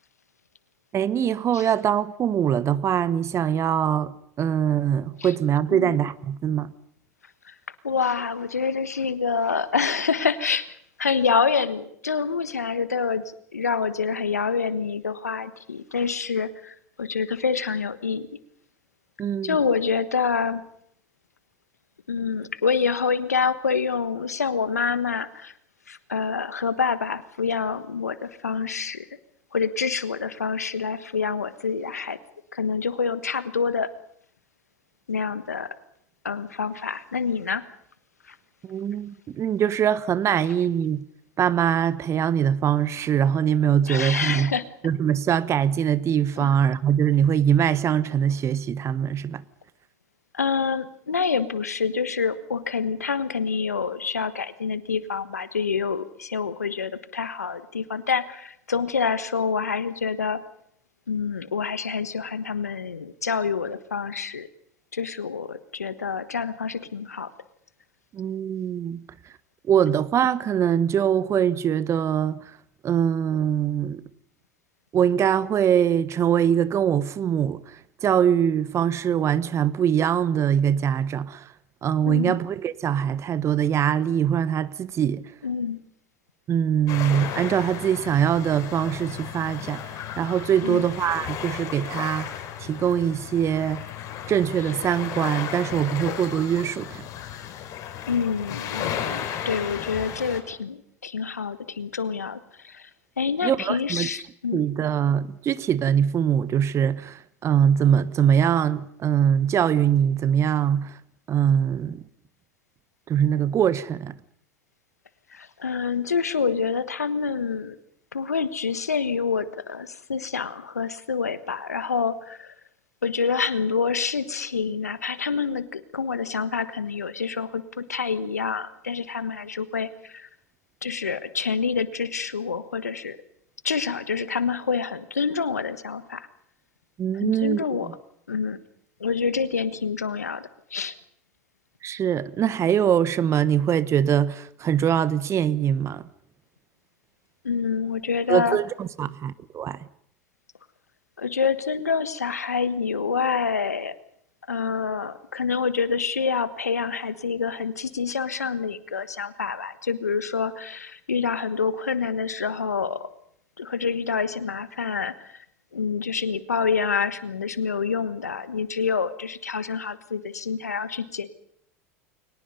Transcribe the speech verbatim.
哎，你以后要当父母了的话，你想要，嗯，会怎么样对待你的孩子吗？哇，我觉得这是一个很遥远，就目前来说对我让我觉得很遥远的一个话题，但是我觉得非常有意义。就嗯我觉得，嗯，我以后应该会用像我妈妈，呃，和爸爸抚养我的方式，或者支持我的方式来抚养我自己的孩子，可能就会用差不多的那样的嗯方法。那你呢？嗯，那你就是很满意你爸妈培养你的方式，然后你有没有觉得他们有什么需要改进的地方，然后就是你会一脉相承的学习他们，是吧？嗯，那也不是，就是我肯，他们肯定有需要改进的地方吧，就也有一些我会觉得不太好的地方，但总体来说，我还是觉得，嗯，我还是很喜欢他们教育我的方式，就是我觉得这样的方式挺好的。嗯，我的话可能就会觉得，嗯，我应该会成为一个跟我父母教育方式完全不一样的一个家长。嗯，我应该不会嗯给小孩太多的压力，会让他自己，嗯嗯，按照他自己想要的方式去发展。然后最多的话就是给他提供一些正确的三观，但是我不会过多约束他。嗯，对，我觉得这个挺挺好的，挺重要的。哎，那你有没有什么具平时，体嗯。的具体的你父母就是嗯怎么怎么样嗯教育你怎么样嗯就是那个过程啊？嗯，就是我觉得他们不会局限于我的思想和思维吧。然后我觉得很多事情，哪怕他们的跟跟我的想法可能有些时候会不太一样，但是他们还是会就是全力的支持我，或者是至少就是他们会很尊重我的想法，很尊重嗯，我。嗯，我觉得这点挺重要的。是。那还有什么你会觉得很重要的建议吗？嗯，我觉除了尊得重小孩以外，我觉得尊重小孩以外，呃，可能我觉得需要培养孩子一个很积极向上的一个想法吧。就比如说，遇到很多困难的时候，或者遇到一些麻烦，嗯，就是你抱怨啊什么的是没有用的，你只有就是调整好自己的心态，然后去解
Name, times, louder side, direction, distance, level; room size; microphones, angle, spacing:
voice 1, 0.9-6.7 19.2-19.6 38.6-41.0 41.4-44.5 44.8-49.4 68.1-69.0 69.7-72.4 72.8-74.0 74.9-77.6 78.0-81.4 81.8-85.3 86.5-89.8 90.2-92.3 92.6-93.8 94.3-97.0 103.4-104.1 104.5-110.9 111.3-112.0 113.1-114.1 137.0-137.6 141.8-146.0 148.3-149.8, right 9 dB, 35° right, 1.2 m, -23 dB
voice 2, 7.8-13.2 13.5-18.3 19.4-20.6 22.1-25.5 25.9-29.1 29.5-32.2 32.5-33.9 35.1-35.7 36.2-37.6 38.3-38.4 43.9-44.6 46.4-46.5 50.3-60.4 61.1-64.5 64.9-67.3 82.0-82.4 85.4-85.8 90.6-90.9 98.1-102.9 103.2-104.6 115.3-117.8 118.1-122.5 123.0-130.3 130.8-133.2 133.6-136.3 137.1-137.9 138.3-138.6 139.0-140.9 147.4-148.6 151.2-154.0 154.5-163.1 163.6-165.3 165.7-171.3, left 5 dB, 90° left, 1.4 m, -27 dB
sound 1, 86.9-100.4, left 9 dB, 45° left, 5.7 m, -34 dB
30.0 x 23.0 x 5.4 m
hypercardioid pair, 80°, 8 cm